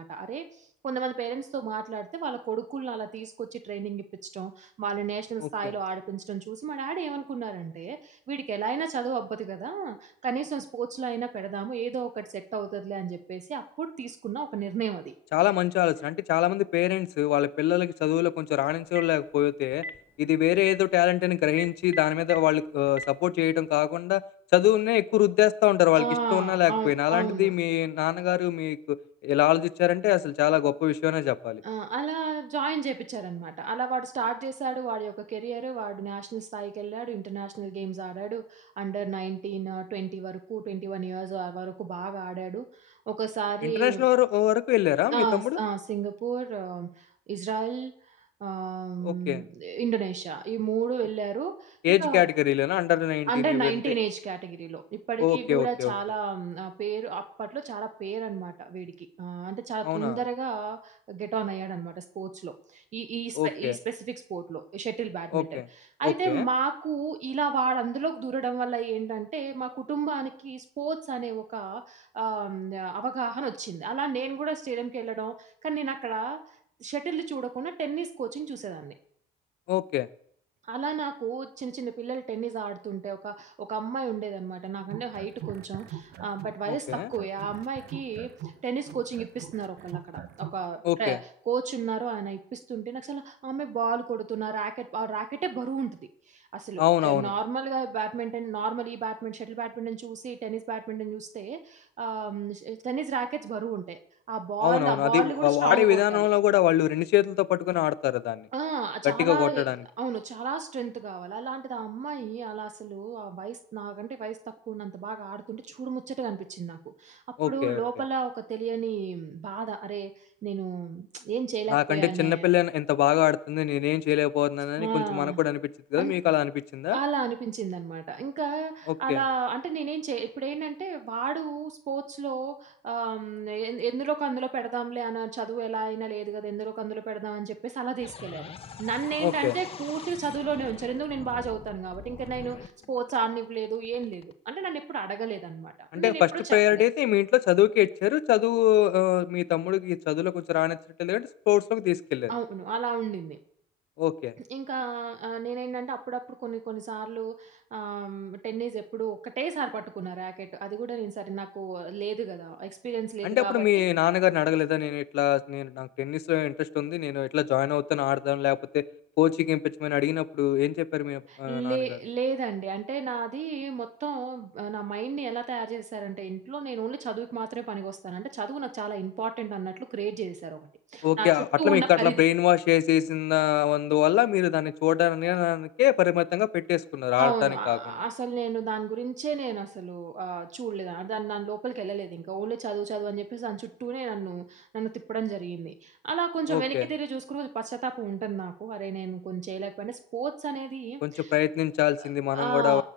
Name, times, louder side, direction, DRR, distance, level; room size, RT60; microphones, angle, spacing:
voice 1, 0.0-4.0 4.3-15.1 26.0-27.5 31.6-44.0 45.1-52.3 53.3-65.6 66.0-76.4 76.8-78.9 80.7-91.2 91.5-104.0 104.3-106.3 108.5-109.6 110.0-114.4 114.7-122.5 124.8-125.4 126.0-126.1 126.9-138.4 138.8-146.8 152.3-153.4 154.5-163.8 171.3-180.6 180.9-181.3 181.6-182.3 187.2-201.3 202.0-202.8, right 6 dB, 45° right, 10 dB, 1.0 m, -32 dB
voice 2, 15.3-19.8 20.2-24.2 24.5-29.0 29.2-31.6 43.6-45.6 49.0-49.4 51.8-53.7 55.2-55.9 59.8-60.2 63.4-63.8 65.3-65.6 66.0-66.5 79.7-80.1 86.7-87.1 90.8-91.2 96.8-97.3 104.6-108.5 109.0-109.8 117.4-117.8 121.7-125.6 125.9-127.0 128.9-129.2 139.2-139.5 145.9-152.3 154.0-154.3 163.2-168.8 169.2-172.0 181.0-187.8 196.5-196.9 201.0-202.8, left 15 dB, 75° left, 17 dB, 0.6 m, -24 dB
Telephone, 18.7-19.2 19.7-20.0 20.6-20.7 21.5-22.4 22.9-23.0, equal, 10° right, 0.9 m, -35 dB
sound 1, 84.9-86.6 86.9-90.6, right 12 dB, 75° right, 1.0 m, -41 dB
sound 2, 138.0-144.3, left 7 dB, 35° left, 0.8 m, -43 dB
18.0 x 7.0 x 6.7 m, 0.67 s
cardioid pair, 110°, 17 cm